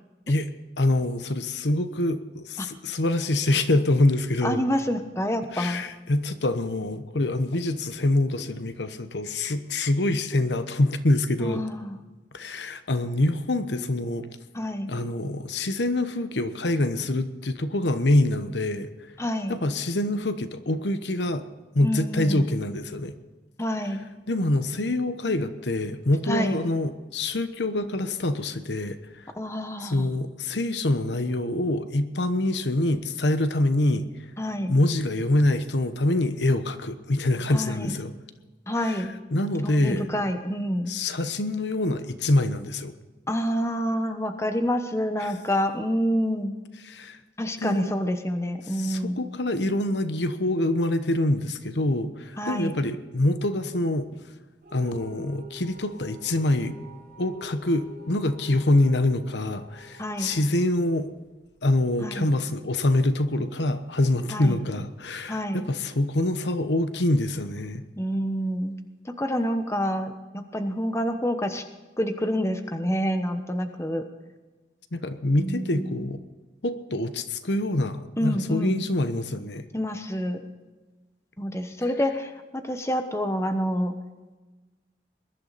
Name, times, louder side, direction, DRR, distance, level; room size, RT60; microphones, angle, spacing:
voice 1, 0.8-4.6 5.5-11.6 12.3-14.3 14.9-18.9 19.5-21.4 21.7-23.1 24.3-29.3 29.8-34.1 34.7-38.1 38.8-40.1 40.9-42.9 45.2-45.3 46.8-47.2 47.6-47.9 48.6-54.1 54.7-56.8 57.2-61.1 61.6-67.8 74.9-76.2 76.6-79.6, left 1 dB, 80° left, 10 dB, 1.0 m, -25 dB
voice 2, 4.4-5.9 11.4-12.0 14.5-14.9 19.2-19.6 21.8-22.5 23.6-24.0 26.3-26.6 29.3-30.0 34.4-34.7 37.5-38.0 38.7-39.1 39.8-40.9 43.3-46.5 47.4-49.2 52.4-52.7 60.0-60.3 62.0-62.3 64.3-64.6 65.3-65.7 68.0-68.8 69.2-71.6 72.0-74.0 75.4-76.0 78.2-78.8 79.7-80.4 81.4-82.3 82.7-83.9, equal, 15° left, 7 dB, 1.1 m, -27 dB
sound 1, 54.6-61.5, equal, 55° right, 4.9 m, -47 dB
21.5 x 11.5 x 4.2 m, 1.2 s
head